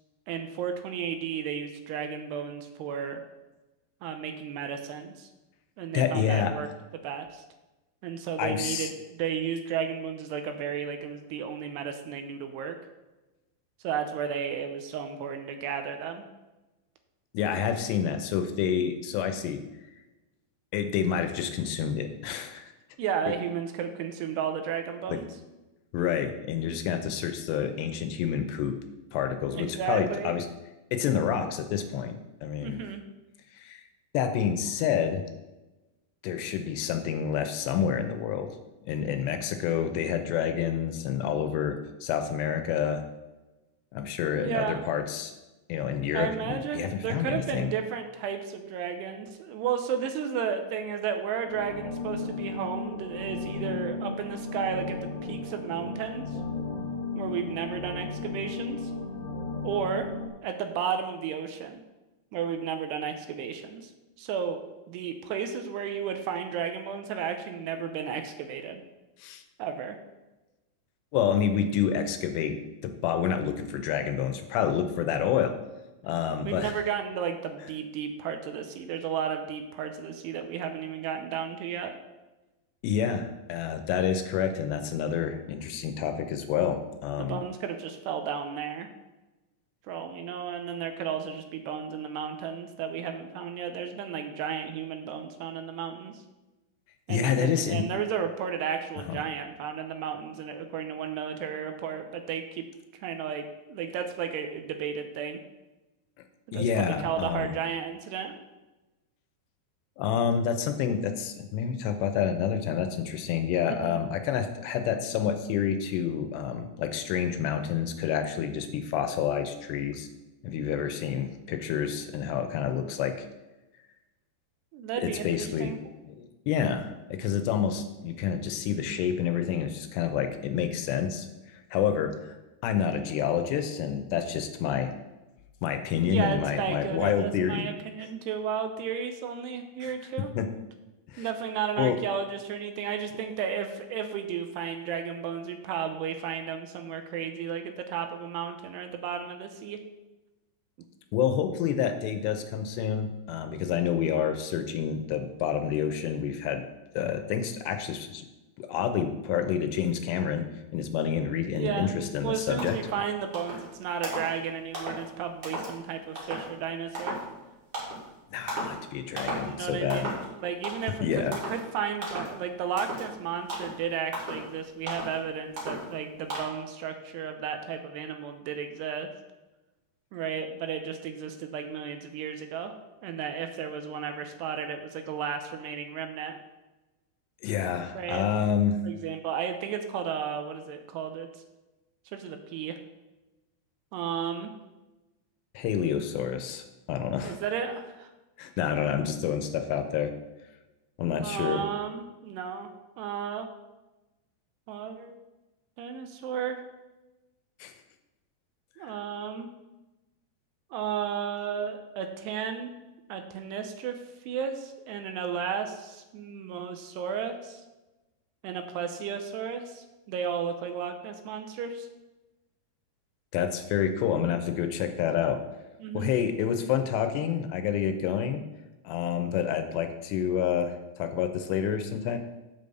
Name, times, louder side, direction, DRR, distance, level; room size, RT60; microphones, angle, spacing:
voice 1, 0.3-3.2 4.0-5.3 5.8-6.7 7.0-7.4 8.0-12.8 13.8-16.2 23.0-25.3 29.5-30.3 32.6-33.0 44.4-44.8 46.1-56.4 57.2-58.9 59.6-60.1 60.4-61.8 62.3-63.9 64.2-64.6 64.9-68.8 69.6-70.0 76.4-81.9 87.2-88.9 89.9-96.2 97.1-102.7 103.0-105.4 106.5-108.4 113.7-114.0 124.7-125.8 136.0-140.3 141.2-149.8 161.5-161.9 162.2-167.2 169.4-170.1 170.4-179.1 180.1-182.7 183.0-186.4 188.0-188.2 188.8-191.4 192.1-192.8 193.9-194.5 197.2-198.1 201.2-202.7 203.0-203.5 204.7-205.2 205.8-206.6 208.8-209.5 210.7-212.7 213.1-217.6 218.4-221.9 225.8-226.1, right 7 dB, 80° right, 7 dB, 2.7 m, -33 dB
voice 2, 5.9-6.6 8.4-8.9 17.3-19.6 20.7-22.7 25.1-25.2 25.9-28.8 29.1-30.5 30.9-32.8 33.6-33.8 34.1-35.2 36.2-38.5 38.9-43.0 43.9-45.3 45.7-47.7 69.2-69.4 71.1-72.6 72.8-75.5 76.0-76.8 82.8-87.4 97.1-97.8 99.1-99.2 106.5-107.5 110.0-120.1 120.4-123.3 125.0-125.7 126.1-131.3 131.5-132.4 132.6-134.9 135.6-137.6 139.8-139.9 140.4-140.5 141.1-141.3 141.8-142.0 151.1-156.6 157.0-158.3 158.6-160.5 160.7-162.8 168.3-170.1 171.0-171.3 187.4-188.8 195.5-197.4 198.4-200.1 201.0-201.6 207.6-207.7 208.8-208.9 223.3-225.4 225.9-228.4 228.8-232.2, left 8 dB, 85° left, 7 dB, 2.8 m, -28 dB
sound 1, 51.5-60.3, left 4 dB, 65° left, 1.2 m, -35 dB
sound 2, 162.2-162.3 162.6-163.0 163.3-163.7 164.0-164.4 164.7-165.0 165.4-165.7 166.2-166.5 166.9-167.3 167.7-168.1 168.5-168.8 169.2-169.5 169.9-170.3 170.6-171.0 171.3-171.6 172.0-172.3 172.8-173.1 173.5-173.8 174.1-174.5 174.9-175.2 175.6-175.9 176.3-176.4, right 1 dB, 40° right, 2.6 m, -35 dB
7.7 x 5.4 x 6.6 m, 1.1 s
omnidirectional pair, 5.0 m